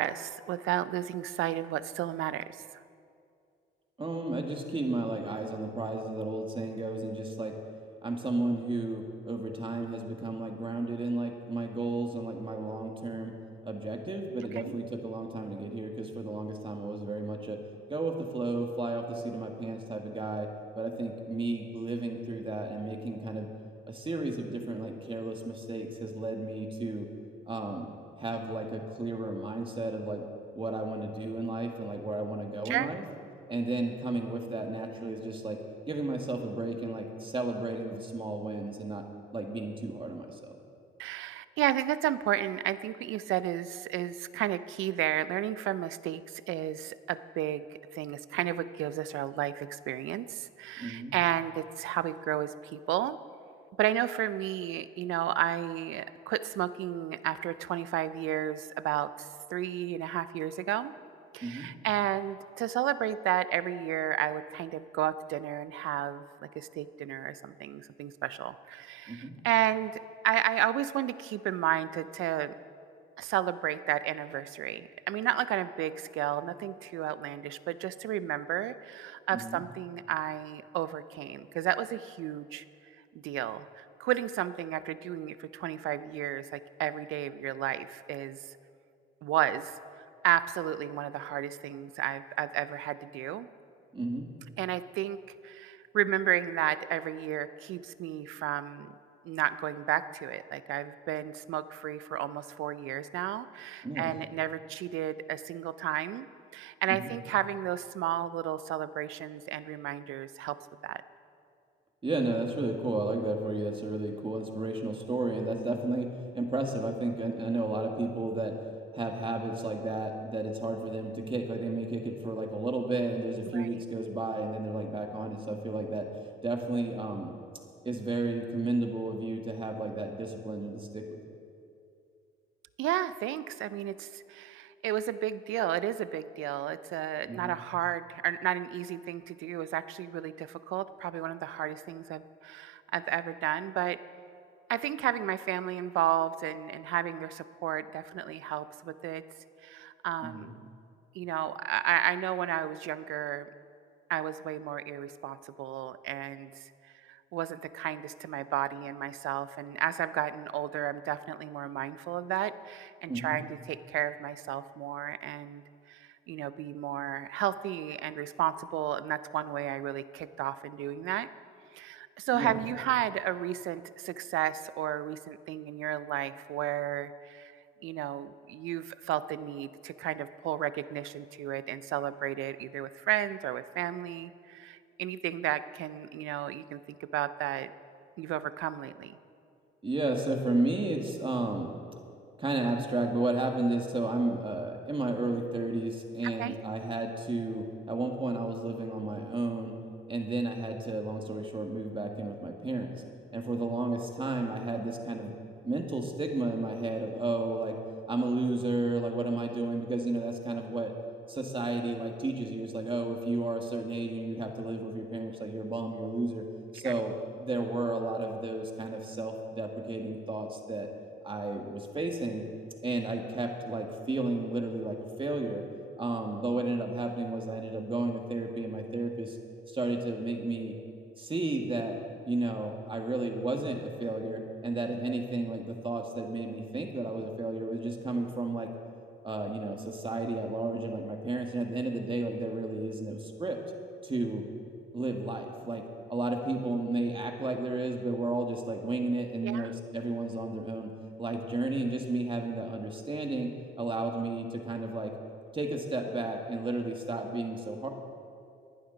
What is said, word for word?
Yes, without losing sight of what still matters. Um, I just keep my, like, eyes on the prize, as that old saying goes, and just, like, I'm someone who, over time, has become, like, grounded in, like, my goals and, like, my long-term objective, but it Okay. definitely took a long time to get here. Because for the longest time, I was very much a go with the flow, fly off the seat of my pants type of guy, but I think me living through that and making kind of a series of different, like, careless mistakes has led me to, um, have, like, a clearer mindset of, like, what I wanna do in life and, like, where I wanna go in Sure. life. And then coming with that naturally is just like giving myself a break and like celebrating the small wins and not like being too hard on myself. Yeah, I think that's important. I think what you said is is kind of key there. Learning from mistakes is a big thing. It's kind of what gives us our life experience, Mhm. and it's how we grow as people. But I know for me, you know, I quit smoking after twenty-five years about three and a half years ago. Mhm. And to celebrate that every year, I would kind of go out to dinner and have like a steak dinner or something, something special. Mhm. And I, I always wanted to keep in mind to, to celebrate that anniversary. I mean, not like on a big scale, nothing too outlandish, but just to remember of Mhm. something I overcame, because that was a huge deal. Quitting something after doing it for twenty-five years, like every day of your life, is was absolutely one of the hardest things I've I've ever had to do. Mhm. And I think remembering that every year keeps me from not going back to it. Like I've been smoke free for almost four years now and Nice. never cheated a single time. And I think Mhm. having those small little celebrations and reminders helps with that. Yeah, no, that's really cool. I like that for you. That's a really cool inspirational story, and that's definitely impressive. I think I, I know a lot of people that have habits like that that it's hard for them to kick. Like they may kick it for like a little bit, and there's a few weeks Right. goes by, and then they're like back on it. So I feel like that definitely um, is very commendable of you to have like that discipline and to stick with it. Yeah, thanks. I mean, it's it was a big deal. It is a big deal. It's a not a Mhm. hard or not an easy thing to do. It's actually really difficult. Probably one of the hardest things I've I've ever done. But I think having my family involved and and having their support definitely helps with it. Um, Mhm. you know, I, I know when I was younger, I was way more irresponsible and wasn't the kindest to my body and myself. And as I've gotten older, I'm definitely more mindful of that and trying to take Mhm. care of myself more and, you know, be more healthy and responsible. And that's one way I really kicked off in doing that. So, have you Yeah. had a recent success or a recent thing in your life where, you know, you've felt the need to kind of pull recognition to it and celebrate it either with friends or with family? Anything that can, you know, you can think about that you've overcome lately? Yeah, so for me, it's um, kind of abstract, but what happened is, so I'm uh, in my early thirties, and Okay. I had to, at one point, I was living on my own, and then I had to, long story short, move back in with my parents. And for the longest time, I had this kind of mental stigma in my head of, oh, like, I'm a loser, like, what am I doing? Because, you know, that's kind of what society like teaches you. It's like, oh, if you are a certain age and you have to live with your parents, like you're a bum, you're a loser. Sure. So there were a lot of those kind of self-deprecating thoughts that I was facing, and I kept like feeling literally like a failure. Um, but what ended up happening was I ended up going to therapy, and my therapist started to make me see that, you know, I really wasn't a failure, and that if anything, like the thoughts that made me think that I was a failure was just coming from like uh, you know, society at large and like my parents. And at the end of the day, like there really is no script to live life. Like a lot of people may act like there is, but we're all just like winging it. And, you know, Yeah. s- everyone's on their own life journey. And just me having that understanding allowed me to kind of like take a step back and literally stop being so hard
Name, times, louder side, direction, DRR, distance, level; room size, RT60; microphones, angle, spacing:
voice 1, 0.0-2.7 14.5-14.7 32.6-32.9 41.0-53.2 53.8-60.9 61.3-66.2 66.6-69.9 70.2-72.5 73.2-82.6 83.2-88.4 89.2-89.7 90.0-93.5 94.6-95.2 95.4-98.9 99.2-106.3 106.5-110.6 110.8-111.0 123.5-123.8 132.8-144.0 144.7-149.2 149.6-150.5 151.1-153.5 154.1-156.7 157.0-165.6 165.9-171.3 171.7-177.5 177.8-187.7 188.2-189.2 196.2-196.6 216.8-216.9 249.4-249.7, right 13 dB, 85° right, 16 dB, 0.5 m, -32 dB
voice 2, 4.0-7.5 8.0-13.3 13.6-17.6 17.9-20.5 20.8-23.5 23.9-27.1 27.5-27.9 28.2-30.2 30.6-33.0 33.5-35.6 35.9-39.0 39.3-40.4 50.8-51.1 61.4-61.7 69.1-69.3 79.3-79.6 93.9-94.3 103.8-104.1 106.9-107.1 112.0-116.1 116.3-118.6 118.9-126.1 126.4-127.3 127.9-131.2 137.2-137.6 150.2-150.5 163.1-163.4 172.3-172.6 189.8-191.7 192.4-199.7 200.1-202.9 203.3-205.3 205.6-207.7 208.1-210.9 211.3-216.4 216.7-220.9 221.2-222.4 222.8-225.6 226.0-229.4 229.7-230.7 231.2-232.0 232.3-238.7 239.2-243.6 244.0-244.4 244.9-245.8 246.1-250.9 251.2-253.5 253.8-255.1 255.5-257.9, right 2 dB, 25° right, 3 dB, 1.8 m, -33 dB
19.5 x 11.0 x 3.9 m, 2.4 s
cardioid pair, 90°, 20 cm